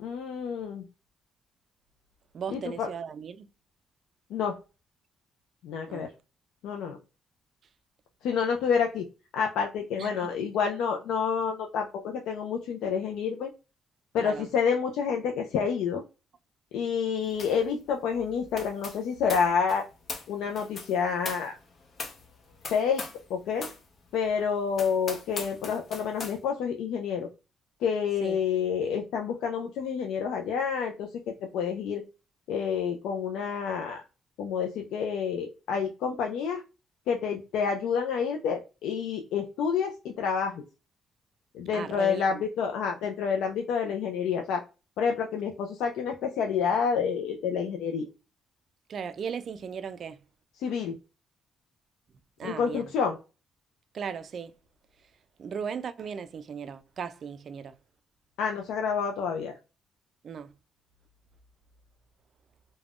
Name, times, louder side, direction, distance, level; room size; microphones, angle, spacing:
voice 1, 0.0-0.8 2.5-2.9 4.3-4.6 5.6-6.1 6.6-7.0 8.2-9.1 9.3-13.5 14.1-16.0 16.7-19.8 20.3-21.6 22.7-23.0 23.3-23.7 24.1-27.3 27.8-32.0 32.5-34.0 34.4-36.6 37.1-40.6 41.5-44.6 45.0-48.1 50.6-51.0 52.4-53.2 58.4-59.6, left 6 dB, 90° left, 0.3 m, -28 dB
voice 2, 2.3-3.5 5.9-6.1 10.0-10.3 14.2-14.5 28.2-28.4 41.7-42.4 48.9-50.2 52.4-52.9 53.9-54.5 55.4-57.8 60.2-60.5, right 6 dB, 55° right, 0.3 m, -37 dB
sound 1, 17.4-17.7 17.9-23.3 23.6-23.8 24.3-24.4 24.7-26.4, left 4 dB, 50° left, 0.7 m, -40 dB
3.4 x 2.1 x 2.4 m
cardioid pair, 90°, 0 cm